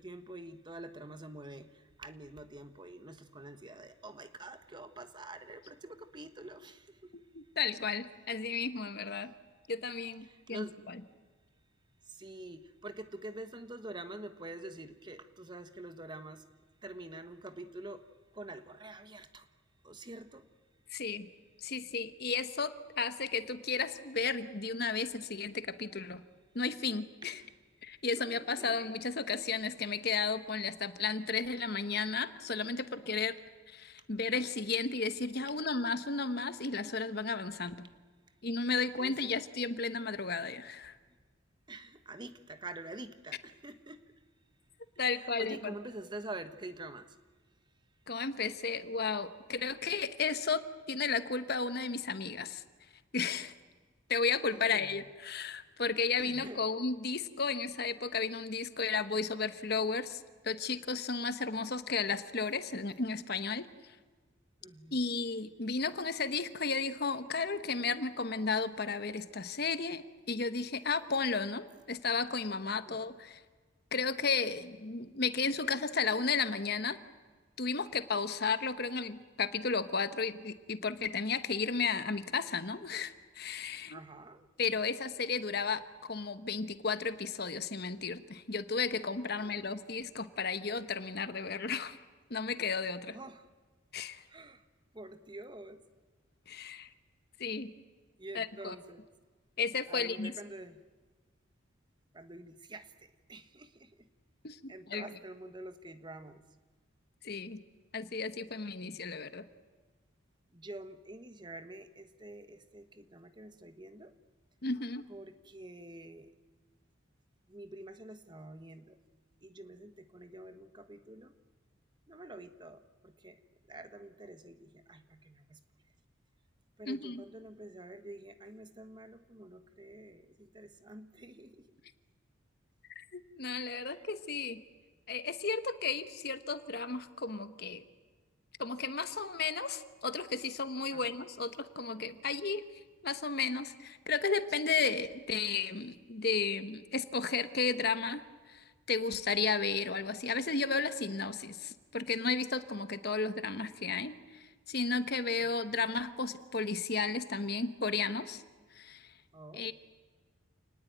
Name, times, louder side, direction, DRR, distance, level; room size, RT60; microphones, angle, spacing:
voice 1, 0.0-7.1 10.2-10.8 12.1-16.4 16.8-18.0 18.3-19.5 19.8-20.5 27.2-27.5 28.1-28.8 39.0-39.4 41.7-44.0 45.0-47.2 54.5-55.0 56.2-56.6 64.6-65.0 72.8-73.2 83.9-84.5 89.3-89.7 93.1-93.5 94.3-94.6 94.9-95.8 98.2-99.0 99.9-100.8 102.1-102.9 103.3-104.1 104.7-106.4 108.8-109.0 110.5-114.1 115.1-116.3 117.5-119.0 119.4-121.3 122.1-123.4 123.7-125.6 126.8-131.7 133.8-134.1 140.9-141.0 155.4-155.5 159.3-159.7, right 1 dB, 20° right, 10 dB, 1.3 m, -47 dB
voice 2, 7.3-9.3 9.7-11.0 20.9-21.3 21.6-26.2 26.5-27.4 27.8-33.4 33.7-37.9 38.4-41.0 45.0-45.7 48.1-52.6 53.1-53.5 54.1-63.7 64.9-73.4 73.9-77.0 77.6-84.0 84.6-92.0 92.3-93.2 93.9-94.2 96.5-96.9 97.4-97.7 98.3-98.7 99.6-100.3 104.4-105.1 107.2-107.6 107.9-109.5 114.6-115.0 126.9-127.2 132.9-134.6 135.1-137.8 138.6-142.6 143.0-148.2 148.5-158.4 158.7-159.1 159.5-159.7, left 4 dB, 50° left, 12 dB, 1.2 m, -33 dB
28.5 x 19.5 x 9.3 m, 1.4 s
head